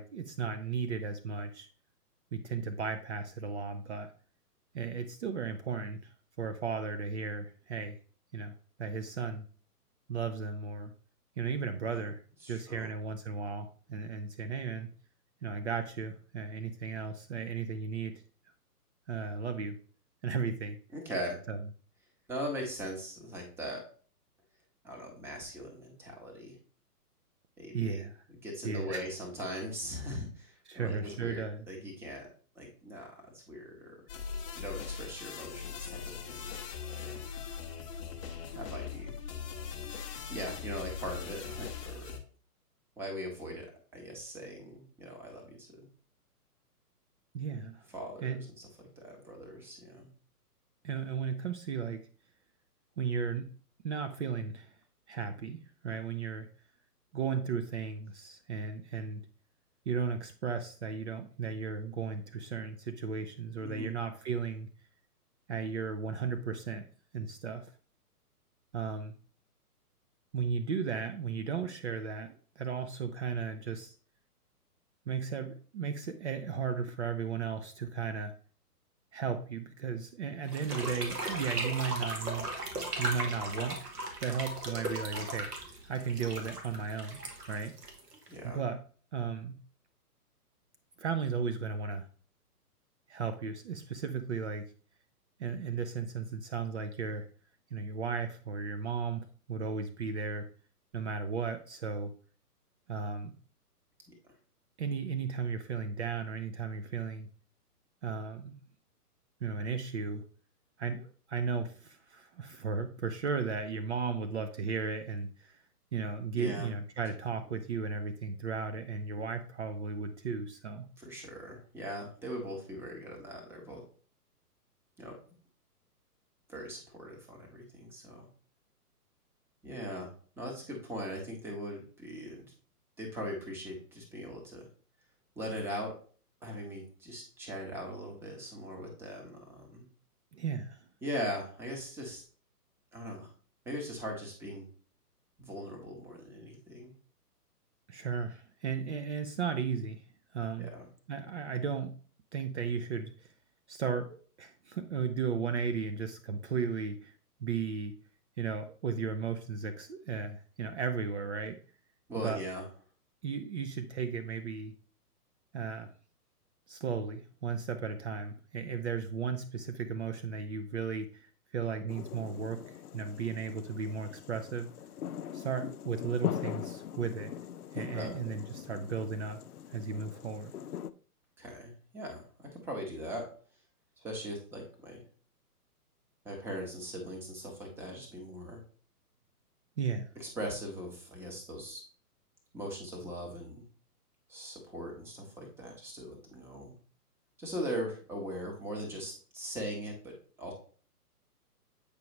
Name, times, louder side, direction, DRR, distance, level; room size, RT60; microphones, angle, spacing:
voice 1, 0.0-1.7 2.3-4.1 4.7-8.0 8.3-9.4 10.1-10.9 11.4-12.2 12.5-14.9 15.4-18.2 19.1-19.8 20.2-20.8 21.5-21.6 27.7-28.2 28.6-29.1 30.7-31.7 47.3-47.8 48.2-48.4 50.8-52.1 53.0-53.5 53.8-54.7 55.1-56.5 57.1-59.2 59.9-64.7 65.5-66.8 67.1-67.7 68.7-69.1 70.3-74.0 75.1-78.3 79.1-82.5 83.0-83.8 84.2-85.5 85.8-87.2 87.5-87.7 88.4-88.8 89.1-89.6 91.0-92.1 93.1-94.7 95.4-97.3 97.7-100.5 100.9-102.1 102.9-103.3 104.8-107.3 108.0-108.6 109.4-110.2 110.8-115.6 115.9-120.9 140.3-140.9 147.9-150.0 150.3-150.7 151.1-151.9 152.3-153.3 153.7-157.1 157.4-158.0 158.4-161.6 162.2-162.4 163.2-164.7 165.5-165.9 166.7-174.7 175.3-177.3 177.7-179.4 179.7-180.5 189.8-190.1, right 5 dB, 45° right, 9 dB, 0.6 m, -35 dB
voice 2, 12.4-12.9 20.9-21.4 22.3-23.8 24.8-26.5 27.6-28.0 28.4-32.3 32.5-33.9 34.6-36.6 36.9-37.3 38.5-39.1 40.3-42.2 43.0-43.7 43.9-45.9 47.9-48.7 49.0-50.1 63.6-63.9 88.3-88.6 116.3-116.7 121.0-123.8 125.0-125.2 126.5-128.3 129.6-130.1 130.4-132.5 133.0-134.7 135.4-135.9 136.4-139.9 141.0-142.2 142.9-143.3 143.7-144.7 145.4-146.9 150.6-150.9 162.1-162.6 177.7-178.1 181.4-182.3 182.5-183.3 184.0-185.0 186.2-188.6 190.2-191.8 192.5-193.6 194.3-196.7 197.4-200.5, equal, 5° right, 1 dB, 0.9 m, -40 dB
sound 1, 34.1-42.2, left 6 dB, 20° left, 0.7 m, -40 dB
sound 2, 80.5-88.5, right 1 dB, 75° right, 2.1 m, -37 dB
sound 3, 171.9-180.9, left 11 dB, 70° left, 0.5 m, -41 dB
8.4 x 4.7 x 3.2 m, 0.43 s
figure-of-eight pair, 130°, 47 cm